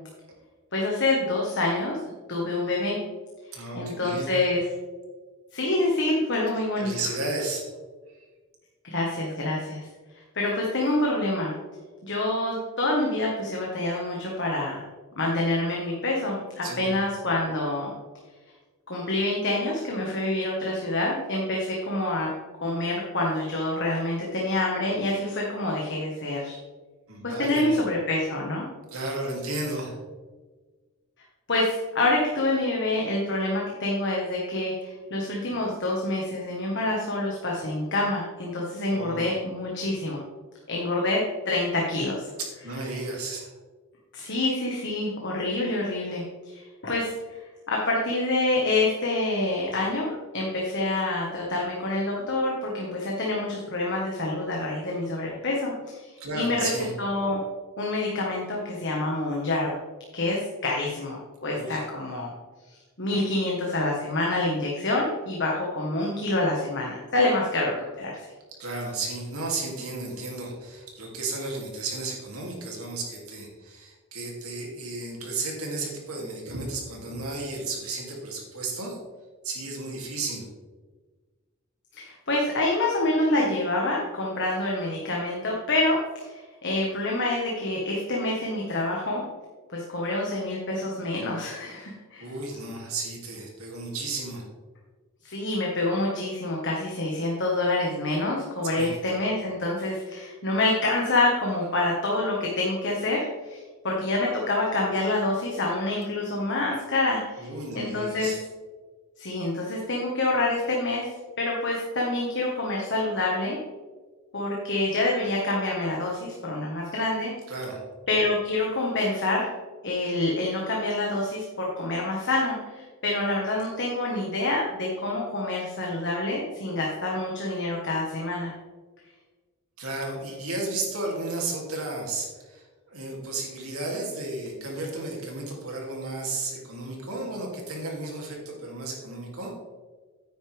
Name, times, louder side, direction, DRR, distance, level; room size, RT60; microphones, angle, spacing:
voice 1, 0.7-2.0 2.3-3.0 3.7-4.6 5.5-6.9 8.9-9.9 10.3-11.5 12.0-14.8 15.2-17.9 18.9-22.3 22.6-26.6 27.2-28.7 31.5-40.2 40.7-42.2 44.1-47.4 47.7-56.7 57.0-57.4 57.8-59.7 60.1-62.3 63.0-68.1 82.0-89.2 89.7-92.3 95.2-107.5 107.7-108.3 109.2-111.1 111.4-113.6 114.3-117.3 118.1-119.4 119.8-128.5, left 2 dB, 55° left, -2 dB, 1.6 m, -27 dB
voice 2, 3.5-4.3 6.8-7.6 8.1-8.2 16.6-16.9 27.1-27.7 28.9-30.0 38.9-39.3 42.6-43.5 56.2-56.9 61.5-61.8 68.6-79.0 79.4-80.5 92.2-94.4 98.7-98.9 107.4-108.4 117.5-117.8 129.8-139.5, right 2 dB, 85° right, -1 dB, 3.0 m, -33 dB
9.7 x 9.6 x 3.5 m, 1.4 s
head